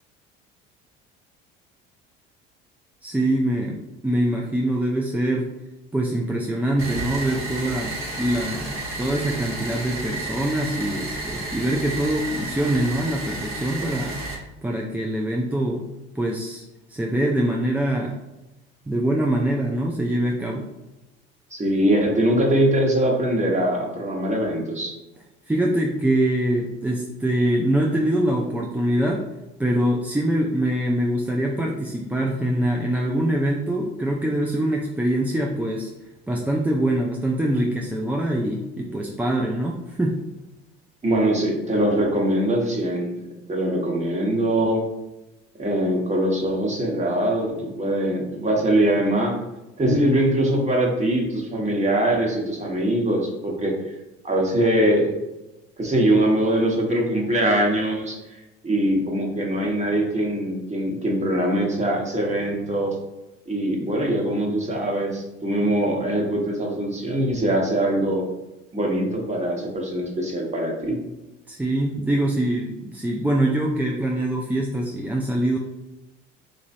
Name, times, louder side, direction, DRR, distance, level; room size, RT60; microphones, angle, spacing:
voice 1, 3.0-5.5 5.9-14.2 14.6-15.8 16.1-16.6 16.9-18.2 18.9-20.7 25.5-29.3 29.6-35.9 36.3-40.2 71.5-75.6, right 1 dB, 5° right, -1 dB, 0.4 m, -24 dB
sound 1, 6.8-14.3, right 2 dB, 45° right, 1.2 m, -31 dB
voice 2, 21.5-24.9 41.0-43.1 43.5-44.8 45.6-49.3 49.8-53.7 54.2-55.1 55.8-58.2 58.6-62.9 63.5-68.2 68.7-71.0, right 1 dB, 20° right, -1 dB, 1.3 m, -22 dB
3.9 x 2.9 x 2.7 m, 0.99 s
hypercardioid pair, 65°, 30 cm